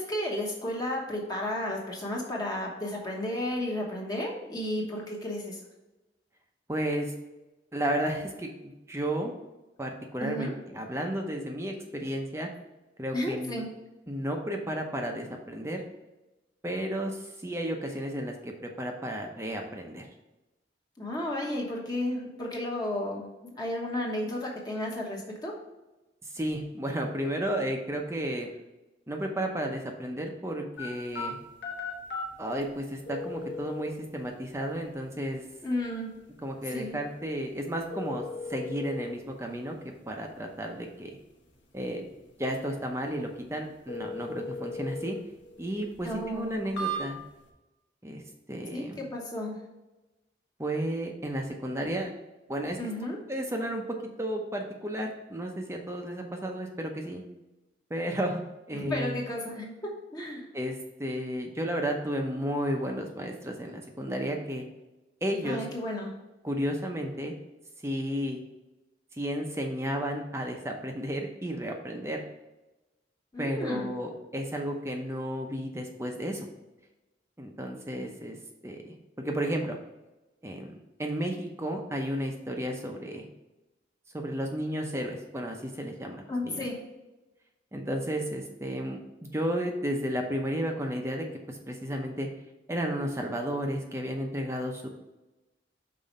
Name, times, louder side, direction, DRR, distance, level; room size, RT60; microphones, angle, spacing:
voice 1, 0.0-5.6 10.2-10.5 13.1-13.7 21.0-25.5 35.6-36.1 36.7-36.9 46.0-46.5 48.7-49.6 52.8-53.2 58.7-60.4 65.4-66.1 73.3-73.9 86.3-86.8, left 1 dB, 20° left, -2 dB, 1.1 m, -33 dB
voice 2, 6.7-7.1 7.7-9.3 9.8-12.5 13.0-13.7 14.1-15.8 16.6-20.1 26.4-28.5 29.1-31.4 32.4-35.4 36.4-38.2 38.5-39.8 40.1-41.1 41.7-42.0 42.4-45.2 45.6-47.2 48.0-48.2 48.5-49.0 50.6-52.1 52.5-53.8 54.2-57.2 57.9-58.4 58.7-59.2 60.5-64.6 65.2-65.7 66.4-67.3 67.8-68.4 69.2-72.2 73.4-76.5 77.4-78.4 78.6-79.8 80.4-83.3 84.1-86.2 86.4-86.7 87.7-92.3 92.7-94.9, equal, 15° right, 2 dB, 0.7 m, -33 dB
sound 1, 30.8-47.5, left 1 dB, 85° left, 1.3 m, -40 dB
5.8 x 4.1 x 5.2 m, 1.0 s
head